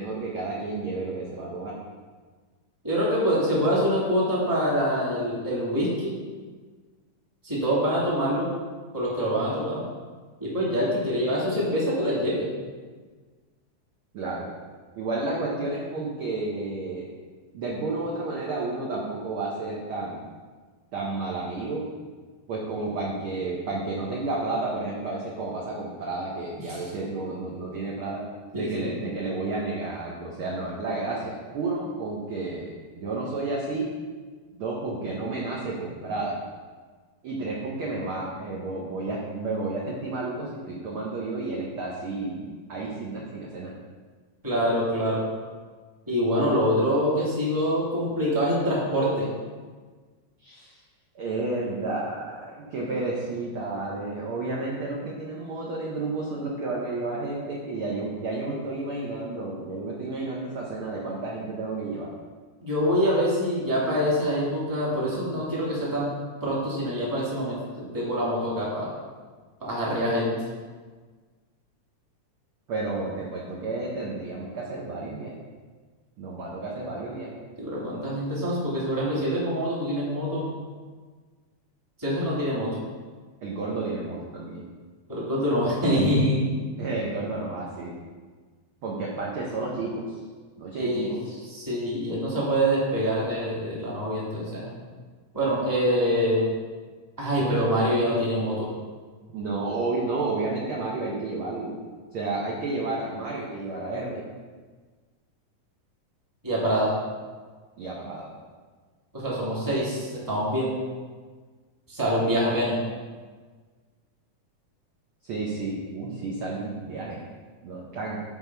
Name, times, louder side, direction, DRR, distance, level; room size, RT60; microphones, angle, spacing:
voice 1, 0.0-1.8 14.1-14.5 14.9-17.1 17.5-20.3 20.9-21.9 22.5-28.2 28.5-33.9 34.6-36.4 37.2-43.7 50.4-50.7 51.1-62.1 72.7-75.3 76.2-77.3 83.4-84.6 86.8-87.9 88.8-90.2 90.6-91.4 97.4-97.6 99.3-101.8 102.1-104.2 107.8-108.3 115.2-117.2 117.6-118.2, right 3 dB, 65° right, -4 dB, 1.3 m, -31 dB
voice 2, 2.8-6.2 7.4-8.5 8.9-9.8 10.4-12.5 26.7-26.8 28.5-28.9 44.4-45.2 46.1-49.3 62.6-66.1 66.4-68.9 69.6-70.3 77.6-80.5 82.0-82.7 85.1-86.5 90.8-91.1 91.5-94.7 95.3-96.5 97.2-98.7 106.4-106.9 109.1-110.7 111.9-112.8, equal, 10° right, -6 dB, 1.5 m, -25 dB
11.0 x 4.3 x 4.6 m, 1.5 s
omnidirectional pair, 3.7 m